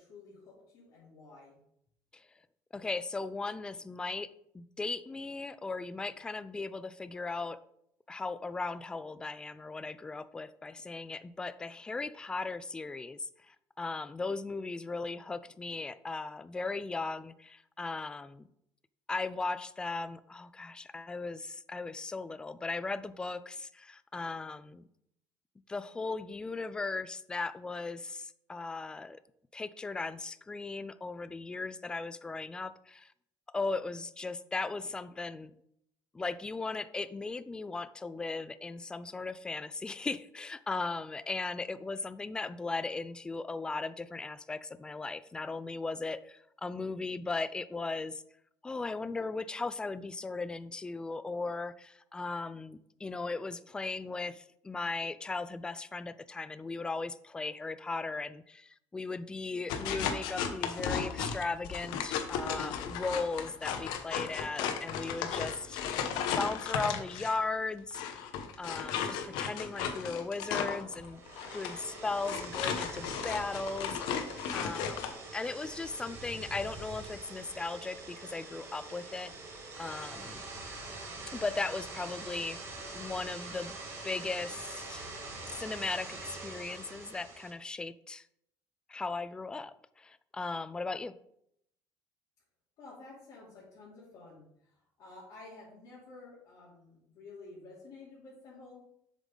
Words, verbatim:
truly hooked you and why? Okay, so one, this might date me, or you might kind of be able to figure out how around how old I am or what I grew up with by saying it, but the Harry Potter series, um, those movies really hooked me, uh, very young. Um, I watched them oh gosh, I was I was so little, but I read the books, um, the whole universe that was, uh, pictured on screen over the years that I was growing up, oh, it was just that was something like you wanted it made me want to live in some sort of fantasy, um, and it was something that bled into a lot of different aspects of my life. Not only was it a movie, but it was, "Oh, I wonder which house I would be sorted into," or, um, you know, it was playing with my childhood best friend at the time, and we would always play Harry Potter, and we would be we would make up these very extravagant, uh, roles that we played as, and we would just bounce around the yards, um, just pretending like we were wizards and doing spells and going into battles, um, and it was just something I don't know if it's nostalgic because I grew up with it, um, but that was probably one of the biggest cinematic experiences that kind of shaped how I grew up. Um, what about you? Well, that sounds like tons of fun. Uh, I have never um, really resonated with the whole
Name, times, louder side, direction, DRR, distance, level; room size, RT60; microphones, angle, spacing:
voice 1, 0.0-1.6 92.8-98.8, left 3 dB, 55° left, -8 dB, 3.2 m, -52 dB
voice 2, 2.7-7.6 8.1-18.5 19.1-24.9 25.7-29.2 29.5-33.1 33.5-35.5 36.1-48.2 48.6-65.8 66.4-68.3 68.6-71.2 71.5-79.3 79.8-80.4 81.3-82.6 82.9-83.8 84.0-85.1 85.5-88.2 88.9-91.1, left 3 dB, 10° left, 15 dB, 0.3 m, -37 dB
scissors cutting cardboard, 59.7-67.4 67.9-75.1, left 7 dB, 80° left, 0.9 m, -35 dB
sound 1, 71.0-87.5, right 2 dB, 35° right, 2.3 m, -44 dB
7.3 x 7.1 x 3.8 m, 0.74 s
cardioid pair, 150°, 7 cm